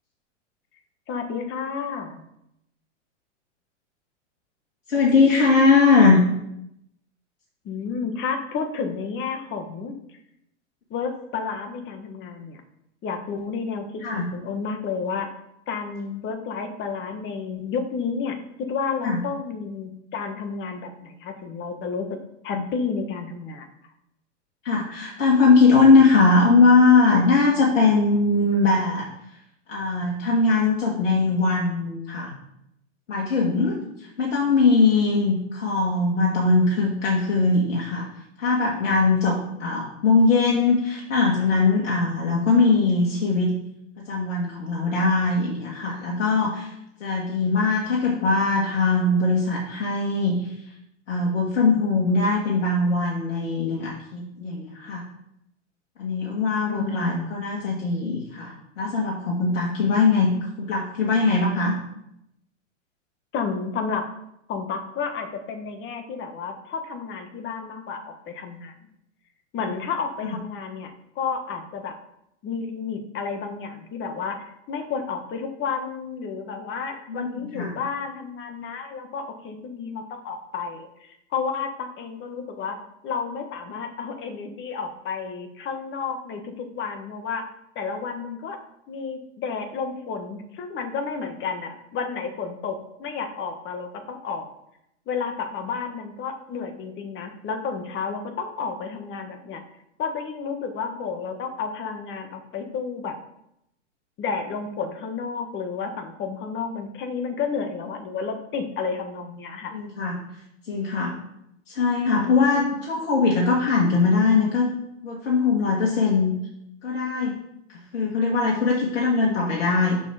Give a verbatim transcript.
สวัสดีค่ะสวัสดีค่ะอืมถ้าพูดถึงในแง่ของ work balance ในการทำงานเนี่ยอยากรู้ในแนวคิดของคุณค่ะอ้นมากเลยว่าการ work life balance ในยุคนี้เนี่ยคิดว่าเราต้องค่ะมีการทำงานแบบไหนคะถึงเราจะรู้สึกแฮปปี้ในการทำงานค่ะค่ะตามความคิดอ้นนะคะอ้นว่าน่าจะเป็นแบบเอ่อทำงานจบในวันค่ะหมายถึงไม่ต้องมี call มาตอนกลางคืนกลางคืนอย่างเงี้ยค่ะถ้าแบบงานจบเอ่อโมงเย็นแล้วหลังจากนั้นอ่าเราก็มีชีวิตประจำวันของเราได้อย่างเงี้ยค่ะแล้วก็จะดีมากถ้าเกิดว่าทางบริษัทให้ เอ่อ work from home ได้เป็นบางวันในหนึ่งอาทิตย์อย่างเงี้ยค่ะอันนี้อ้นว่า อื work life ก็ม น่าจะดีค่ะแล้วสำหรับของคุณตั๊กคิดว่ายังไงคุณตั๊กคิดว่ายังไงบ้างคะสำสำหรับของตั๊กก็อาจจะเป็นในแง่ที่แบบว่าชอบทำงานที่บ้านมากกว่าออกไปทำงานเหมือนถ้าออกไปทำค่ะงานเนี่ยก็อาจจะแบบมีลิมิตอะไรบางอย่างที่แบบว่าไม่ควรออกไปทุกวันหรือแบบว่าอืมวันนี้อยู่ค่ะบ้านทำงานนะแล้วก็โอเคพรุ่งนี้เราต้องออกไปเพราะว่าตั๊กเองก็รู้สึกว่าเราไม่สามารถเอา energy ออกไปข้างนอกในทุกๆวันเพราะว่า แต่ละวันมันก็มีแดดลมฝนซึ่งมันก็ไม่เหมือนกันอะวันไหนฝนตกไม่อยากออกแต่เราก็ต้องออกเวลากลับมาบ้านมันก็เหนื่อยจริงๆนะแล้วตื่นเช้าเราก็ต้องออกไปทำงานแบบเนี้ยก็จะยิ่งรู้สึกว่าโหเราต้องเอาพลังงานออกไปสู้แบบแดดลมฝนข้างนอกหรือว่าสังคมข้างนอกมันแค่นี้มันก็เหนื่อยแล้วอะหรือว่ารถติดอะไรทำนองเนี้ยค่ะจริงค่ะจริงค่ะใช่ค่ะเพราะว่าช่วงโควิดแล้วก็ผ่านกันมาได้นะก็ work from home ร้อยเปอร์เซ็นต์ก็ได้คือเขาเรียกว่าอะไรธุรกิจก็ดำเนินต่อไปได้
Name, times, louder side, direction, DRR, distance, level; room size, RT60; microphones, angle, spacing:
voice 1, 1.1-2.2 7.6-9.9 10.9-12.6 13.0-15.3 15.7-18.4 18.7-22.2 22.4-23.7 56.7-57.3 63.3-64.1 64.5-68.7 69.5-71.9 72.4-82.8 83.0-87.4 87.7-88.6 88.9-94.5 95.1-99.6 100.0-103.2 104.2-109.8, left 5 dB, 30° left, 6 dB, 1.4 m, -31 dB
voice 2, 4.9-6.2 14.0-14.3 19.0-19.2 22.5-22.6 24.6-29.1 29.7-32.3 33.1-38.1 38.4-43.5 44.1-46.7 47.0-50.5 51.1-55.0 56.0-60.3 60.6-61.7 69.6-69.7 70.2-70.4 77.1-77.3 77.5-77.7 109.7-110.2 110.7-111.1 111.7-114.7 115.0-116.3 116.8-117.4 117.9-120.0, left 4 dB, 80° left, -2 dB, 2.0 m, -20 dB
6.8 x 6.1 x 5.1 m, 0.80 s
hypercardioid pair, 115°, 37 cm